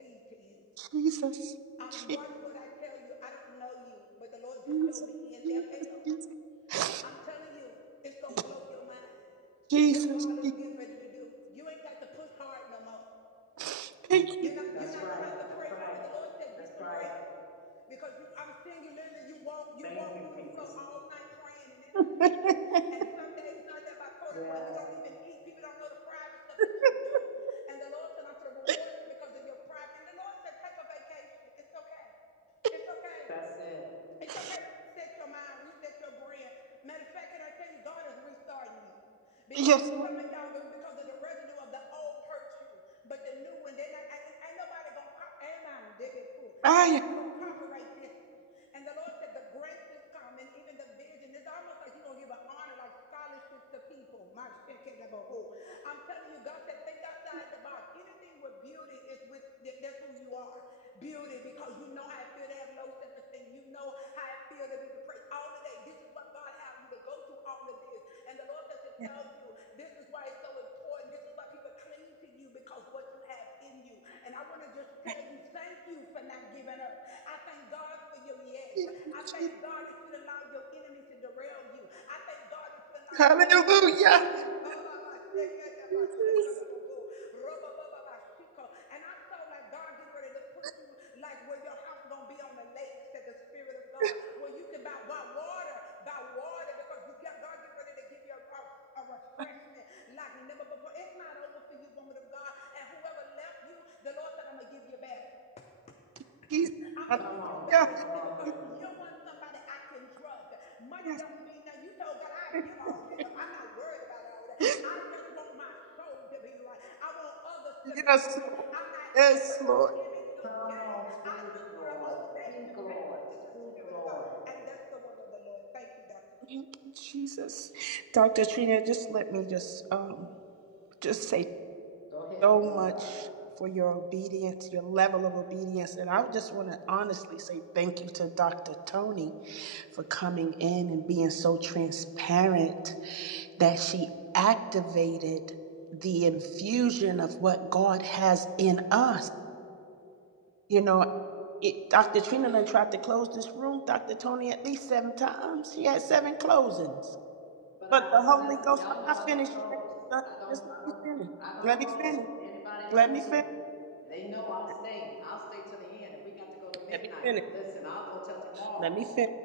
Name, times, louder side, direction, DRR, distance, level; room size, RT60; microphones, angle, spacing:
voice 1, 0.0-0.6 1.8-6.1 7.0-9.2 9.9-13.1 14.4-17.1 17.9-22.0 22.9-26.3 27.0-27.2 27.5-28.9 29.2-31.3 31.7-32.1 32.7-33.3 34.2-38.9 39.3-39.8 40.0-42.6 42.9-46.5 46.8-48.1 48.5-83.2 84.1-88.2 88.5-98.7 98.9-105.4 106.8-107.1 107.5-107.9 108.4-119.3 119.6-120.1 120.4-123.0 123.7-124.2 124.5-126.2 126.5-126.7, left 3 dB, 30° left, 2 dB, 0.5 m, -46 dB
voice 2, 0.8-1.5 1.9-2.0 4.7-4.9 5.4-5.6 6.1-6.2 6.7-7.0 9.7-10.0 10.4-10.5 13.6-14.5 21.9-22.8 26.8-27.2 28.7-28.8 34.3-34.4 39.5-40.1 46.6-47.0 78.8-78.9 79.4-79.5 83.1-84.2 85.3-85.5 85.9-86.5 94.0-94.1 106.5-106.7 107.1-107.2 107.7-107.9 111.0-111.2 112.5-112.6 114.6-114.8 118.1-118.2 119.1-119.9 126.5-126.7 127.0-130.3 131.0-131.5 132.4-133.2 133.6-144.1 144.3-145.4 145.9-149.3 150.7-151.1 151.6-157.0 157.9-158.8 159.1-159.5 160.1-160.2 160.5-160.6 161.0-161.3 161.6-161.8 162.0-162.2 162.9-163.4 167.2-167.4 168.8-169.3, right 8 dB, 75° right, 15 dB, 0.3 m, -26 dB
voice 3, 14.7-16.0 16.6-17.1 19.8-20.5 24.3-24.7 33.3-33.8 107.2-107.6 108.0-108.5 120.4-122.2 122.5-123.2 123.5-124.3 132.1-133.2 157.8-159.9 160.2-161.0 161.4-163.4 164.0-168.9, left 1 dB, 45° left, 0 dB, 1.5 m, -40 dB
9.2 x 8.5 x 4.6 m, 2.8 s
head